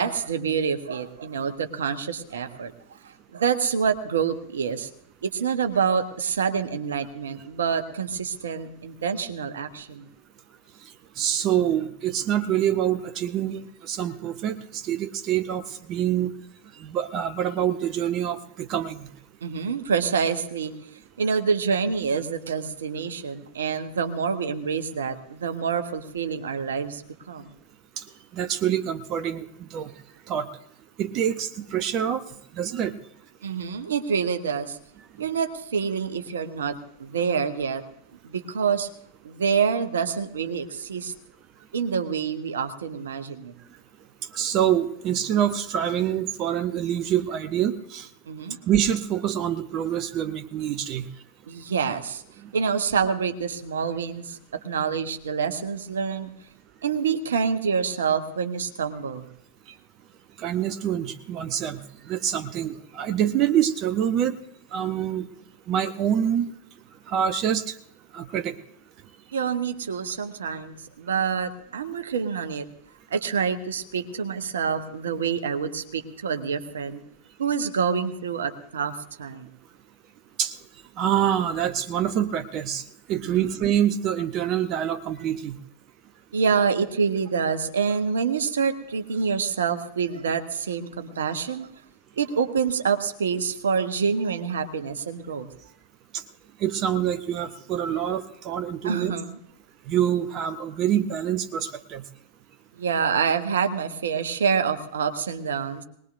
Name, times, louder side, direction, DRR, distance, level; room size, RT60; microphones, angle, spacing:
voice 1, 0.0-4.9 5.2-10.1 19.4-20.7 21.2-27.5 33.4-34.8 35.2-37.8 38.2-38.9 39.2-41.1 41.7-43.5 48.3-48.6 51.5-52.2 52.5-54.4 54.6-56.3 56.8-59.3 69.3-72.7 73.1-77.0 77.4-78.9 79.2-79.5 83.1-83.5 86.3-91.7 92.2-95.5 98.8-99.4 102.7-105.8, right 6 dB, 65° right, 9 dB, 1.1 m, -27 dB
voice 2, 11.2-16.3 16.8-19.0 28.0-28.1 28.3-29.9 30.3-30.5 31.0-32.2 32.6-32.9 44.3-48.1 48.7-51.1 52.4-52.5 60.4-61.8 62.1-64.4 64.7-65.3 65.7-66.5 67.1-67.7 68.1-68.5 80.4-80.5 81.0-82.8 83.1-85.6 96.1-96.2 96.6-99.1 99.9-102.0, right 10 dB, 35° right, 11 dB, 0.7 m, -26 dB
21.5 x 19.5 x 2.6 m, 0.70 s
figure-of-eight pair, 90°, 0 cm